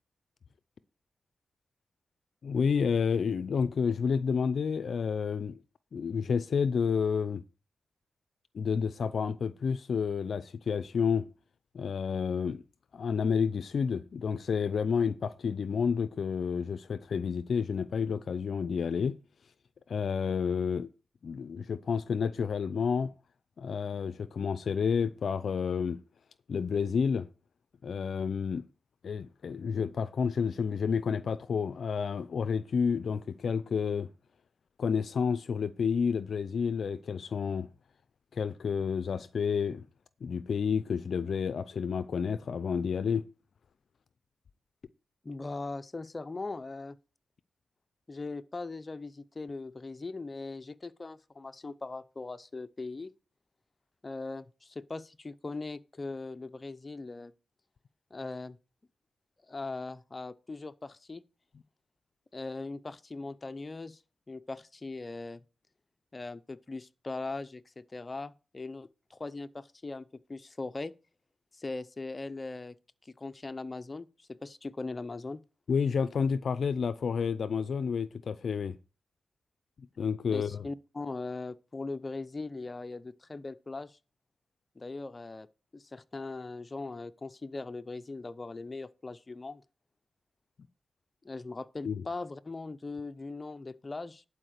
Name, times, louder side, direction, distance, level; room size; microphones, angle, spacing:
voice 1, 2.4-5.6 5.9-7.4 8.5-11.3 11.7-12.6 12.9-19.2 19.9-20.9 21.2-23.1 23.6-26.0 26.5-27.3 27.8-28.7 29.0-34.1 34.8-37.7 38.3-39.8 40.2-43.2 75.7-78.7 80.0-80.7 91.8-92.0, left 6 dB, 70° left, 0.5 m, -30 dB
voice 2, 45.2-47.0 48.1-53.1 54.0-57.3 58.1-58.6 59.5-61.2 62.3-64.0 64.3-65.4 66.1-70.9 71.5-72.7 73.0-75.4 80.3-84.0 84.8-85.5 85.7-89.6 91.2-94.2, left 3 dB, 35° left, 0.7 m, -40 dB
11.0 x 4.8 x 6.5 m
cardioid pair, 60°, 0 cm